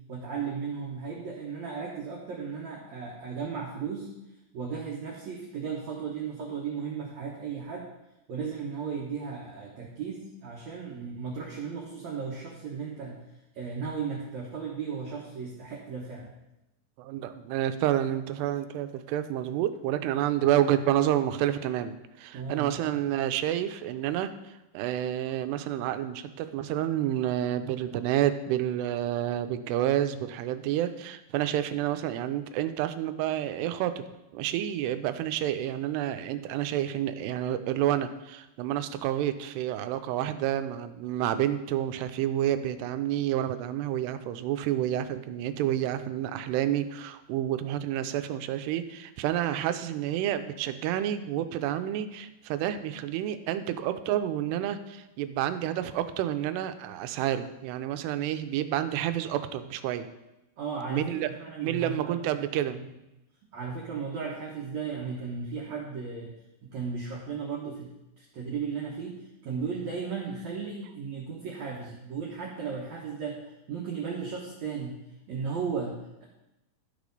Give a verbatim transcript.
واتعلم منهم، هيبدا ان انا اركز اكتر ان انا اجمع فلوس واجهز نفسي في اتجاه الخطوه دي، ان الخطوه دي مهمه في حياه اي حد ولازم ان هو يديها تركيز عشان ما تروحش منه، خصوصا لو الشخص اللي انت ناوي انك ترتبط بيه هو شخص يستحق ده فعلا. لا فعلا انت فعلا كده تفكيرك مظبوط، ولكن انا عندي بقى وجهة نظر مختلفة تماما. انا مثلا شايف ان انا آه، مثلا عقل مشتت مثلا آه، بالبنات بال آه، بالجواز بالحاجات ديت. فانا شايف ان انا مثلا يعني انت انت عارف ان أنا بقى ايه خاطب ماشي بقى. فانا شايف يعني انا انت انا شايف ان يعني اللي هو انا لما انا استقريت في علاقة واحدة مع مع بنت ومش عارف ايه، وهي بتدعمني وانا بدعمها، وهي عارفة ظروفي وهي عارفة امكانياتي وهي عارفة ان انا احلامي وطموحاتي ان انا اسافر ومش عارف ايه. فانا حاسس ان هي بتشجعني وبتدعمني، فده بيخليني انتج اكتر وان انا يبقى عندي هدف اكتر ان انا اسعى له. يعني مثلا ايه بيبقى عندي حافز اكتر بشويه اه على من فكره ل- فعلا من لما كنت قبل كده. على فكرة موضوع الحافز ده يعني كان في حد كان بيشرح لنا برضه في في التدريب اللي انا فيه، كان بيقول دايما خلي ان يكون في حافز، بيقول حتى لو الحافز ده ممكن يبان لشخص تاني ان هو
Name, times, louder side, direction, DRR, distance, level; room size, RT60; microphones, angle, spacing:
voice 1, 0.1-4.1 4.5-7.9 8.3-13.2 13.5-16.3 22.3-22.7 60.6-62.2 62.8-62.9 63.5-66.3 66.6-73.4 73.7-75.0 75.3-76.3, right 5 dB, 70° right, -3 dB, 1.8 m, -35 dB
voice 2, 17.0-34.1 34.3-60.1 60.9-61.3 61.6-62.8, right 11 dB, 85° right, 10 dB, 2.7 m, -29 dB
12.5 x 5.0 x 5.2 m, 0.94 s
omnidirectional pair, 4.8 m